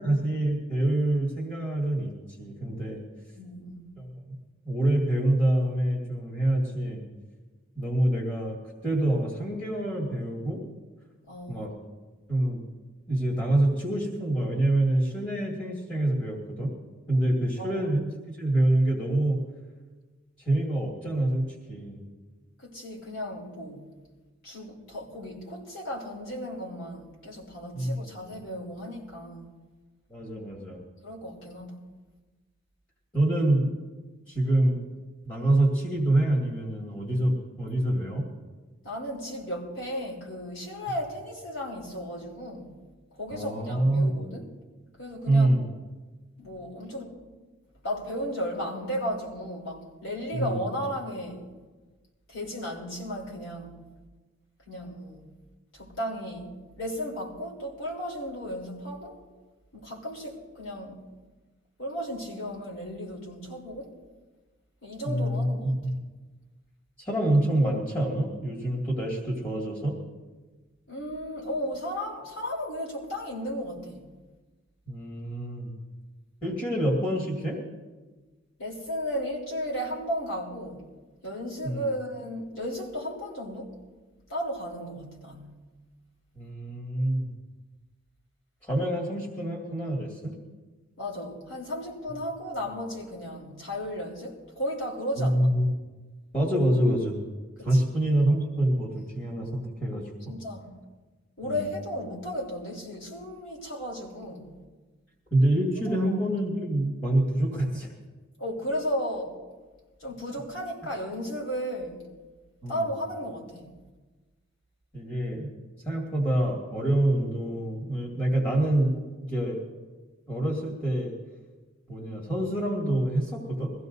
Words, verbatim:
다시 배울 생각은 있지. 근데 음. 좀 오래 배운 다음에 좀 해야지. 너무 내가 그때도 아마 삼 개월 배우고 어. 막 좀 이제 나가서 치고 싶은 거야. 왜냐면은 실내 테니스장에서 배웠거든. 근데 그 실내 어. 테니스에서 배우는 게 너무 재미가 없잖아, 솔직히. 그치, 그냥 뭐 주, 더, 거기 코치가 던지는 것만 계속 받아치고 음. 자세 배우고 하니까 맞아, 맞아. 그럴 것 같긴 하다. 너는 지금 나가서 치기도 해? 아니면은 어디서 어디서 배워? 나는 집 옆에 그 실내 테니스장이 있어가지고 거기서 그냥 아, 배우거든? 그래서 그냥 음, 뭐 엄청 나도 배운 지 얼마 안 돼가지고 막 랠리가 음, 원활하게 되진 않지만 그냥 그냥 뭐 적당히 레슨 받고 또 볼머신도 연습하고 뭐 가끔씩 그냥 볼머신 지겨우면 랠리도 좀 쳐보고 이 정도로 하는 것 음. 같아. 사람 엄청 많지 않아? 요즘 또 날씨도 좋아져서. 음, 어, 사람, 사람은 그냥 적당히 있는 것 같아. 음, 일주일에 몇 번씩 해? 레슨은 일주일에 한 번 가고, 음, 연습은, 연습도 한 번 정도? 따로 가는 것 같아, 나는. 음, 가면 한 삼십 분 하구나, 레슨? 맞아. 한 삼십 분 하고 나머지 그냥 자율 연습? 거의 다 그러지 않나? 음, 맞아, 맞아, 맞아. 그치? 사십 분이나 삼십 분 뭐 둘 중에 하나 선택해가지고. 진짜. 오래 음. 해도 못하겠던데? 지금 숨이 차가지고. 근데 일주일에 한 번은 좀 많이 부족하지. 어, 그래서 좀 부족하니까 연습을 따로 음. 하는 것 같아. 이게 생각보다 어려운 운동을, 그러니까 나는 이게 어렸을 때 뭐냐, 선수랑도 했었거든?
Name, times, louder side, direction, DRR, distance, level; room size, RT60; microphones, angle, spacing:
voice 1, 0.0-2.1 2.4-3.0 4.0-4.1 4.6-7.0 7.8-8.6 8.8-10.6 11.5-11.7 12.3-12.6 13.1-16.7 17.1-19.4 20.4-22.0 27.7-28.2 30.1-30.8 33.1-33.7 34.3-34.8 35.2-38.3 43.3-44.2 45.2-45.6 50.3-50.6 65.0-66.0 67.0-70.0 74.9-75.7 76.4-77.6 81.6-81.9 86.3-87.3 88.6-90.4 95.2-95.7 96.3-97.2 97.6-100.3 101.4-101.6 105.3-107.9 112.6-112.8 114.9-115.5 115.8-119.0 119.3-119.6 120.3-121.1 121.9-123.7, right 1 dB, 25° left, -3 dB, 2.3 m, -26 dB
voice 2, 3.3-3.9 11.3-11.7 17.6-17.9 22.6-23.9 24.4-29.5 31.0-31.8 38.8-42.7 43.1-44.5 45.0-45.6 46.4-47.2 47.8-51.5 52.3-53.8 54.7-55.3 55.7-59.2 59.7-61.0 61.8-63.9 64.8-65.8 70.9-74.0 78.6-80.8 81.2-83.7 84.3-85.6 91.0-95.5 97.6-97.7 100.3-100.7 101.4-104.5 105.9-106.1 108.4-109.4 110.0-112.1 112.7-113.7, equal, 80° left, -2 dB, 3.6 m, -35 dB
22.0 x 15.5 x 2.7 m, 1.3 s
head